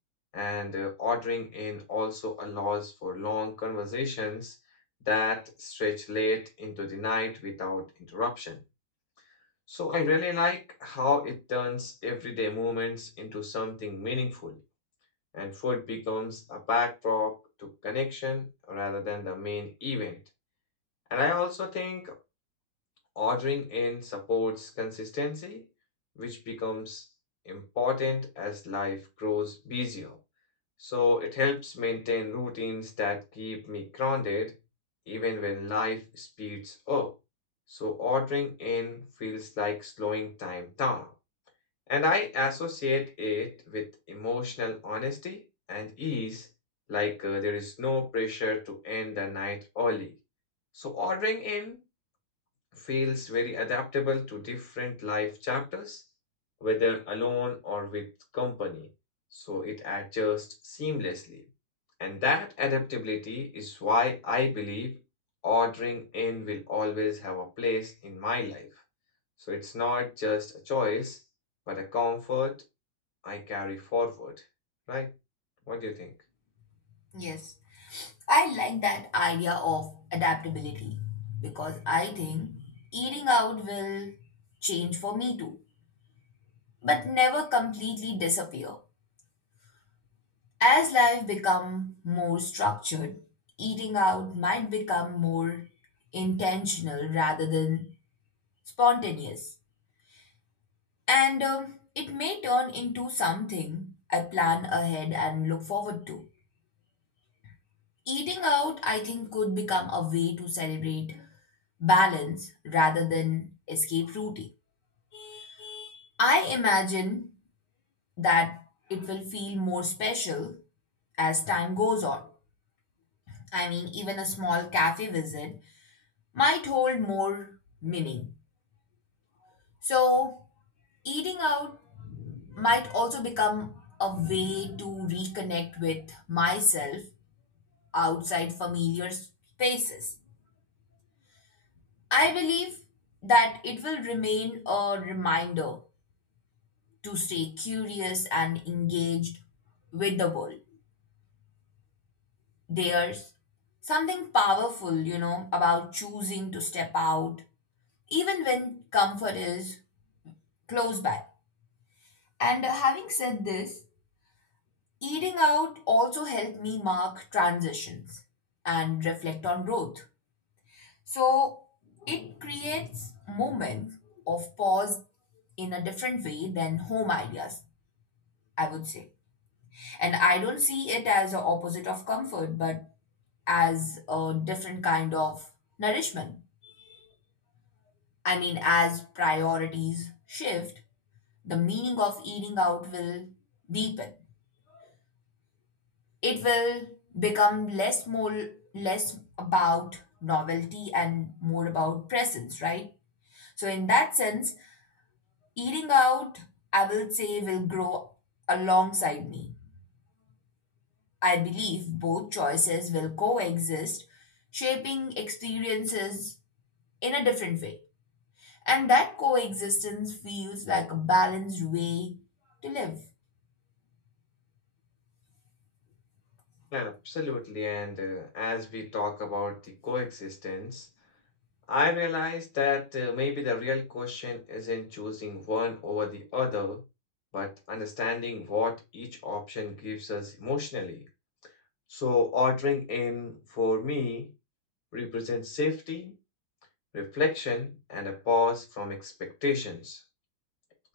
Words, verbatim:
And uh, ordering in also allows for long conversations that stretch late into the night without interruption. So I really like how it turns everyday moments into something meaningful, and food becomes a backdrop to connection rather than the main event. And I also think ordering in supports consistency, which becomes important as life grows busier. So it helps maintain routines that keep me grounded even when life speeds up. So ordering in feels like slowing time down. And I associate it with emotional honesty and ease, like uh, there is no pressure to end the night early. So ordering in feels very adaptable to different life chapters, whether alone or with company. So it adjusts seamlessly. And that adaptability is why I believe ordering in will always have a place in my life. So it's not just a choice, but a comfort I carry forward. Right? What do you think? Yes, I like that idea of adaptability because I think eating out will change for me too, but never completely disappear. As life become more structured, eating out might become more intentional rather than spontaneous. And um, it may turn into something I plan ahead and look forward to. Eating out, I think, could become a way to celebrate balance rather than escape routine. I imagine that it will feel more special as time goes on. I mean, even a small cafe visit might hold more meaning. So, eating out might also become a way to reconnect with myself outside familiar spaces. I believe that it will remain a reminder to stay curious and engaged with the world. There's something powerful, you know, about choosing to step out, even when comfort is close by. And uh, having said this, eating out also helped me mark transitions and reflect on growth. So it creates moments of pause in a different way than home ideas, I would say. And I don't see it as the opposite of comfort, but as a different kind of nourishment. I mean, as priorities shift, the meaning of eating out will deepen. It will become less more less about novelty and more about presence, right? So in that sense, eating out, I will say, will grow alongside me. I believe both choices will coexist, shaping experiences in a different way. And that coexistence feels like a balanced way to live. Yeah, absolutely. And uh, as we talk about the coexistence, I realized that uh, maybe the real question isn't choosing one over the other, but understanding what each option gives us emotionally. So, ordering in for me represents safety, reflection, and a pause from expectations.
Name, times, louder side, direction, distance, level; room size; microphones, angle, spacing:
voice 1, 0.3-4.5 5.1-7.9 8.1-8.6 9.7-14.6 15.3-20.2 21.1-22.2 23.2-25.6 26.2-27.0 27.5-30.2 30.8-34.5 35.1-37.1 37.7-41.1 41.9-45.4 45.7-46.5 46.9-50.1 50.8-51.8 52.8-56.0 56.6-58.1 58.3-58.9 59.3-61.4 62.0-65.0 65.4-68.7 69.5-71.2 71.7-72.6 73.2-74.3 74.9-75.1 75.7-76.1 226.7-230.9 231.7-236.8 237.3-241.0 241.9-244.3 244.9-246.1 246.9-250.0, left 4 dB, 85° left, 2.5 m, -30 dB
voice 2, 77.1-77.5 77.8-82.7 82.9-84.1 84.6-85.6 86.8-88.8 90.6-93.2 93.6-95.6 96.1-97.9 98.8-99.5 101.1-106.3 108.1-111.3 111.8-114.5 115.1-117.3 118.2-118.6 118.9-120.6 121.2-122.3 123.5-125.6 126.3-127.5 127.8-128.3 129.8-130.4 131.0-131.8 132.1-133.7 134.0-137.0 137.9-139.3 139.6-140.1 142.1-142.8 143.2-145.8 147.0-149.4 149.9-150.6 152.7-153.3 153.8-157.4 158.1-159.8 160.7-161.3 162.4-163.8 165.0-168.2 168.6-170.0 170.8-171.6 172.0-174.0 174.3-175.0 175.6-177.6 178.6-179.0 179.7-182.8 183.5-185.5 185.8-186.4 186.6-187.0 188.2-190.7 191.4-193.3 193.7-194.1 196.2-202.9 203.3-204.7 205.6-206.4 206.7-208.1 208.5-209.5 211.2-214.0 214.5-216.3 217.0-217.8 218.4-222.2 222.6-223.0, left 4 dB, 65° left, 1.3 m, -28 dB
4.7 x 3.9 x 2.9 m
omnidirectional pair, 2.2 m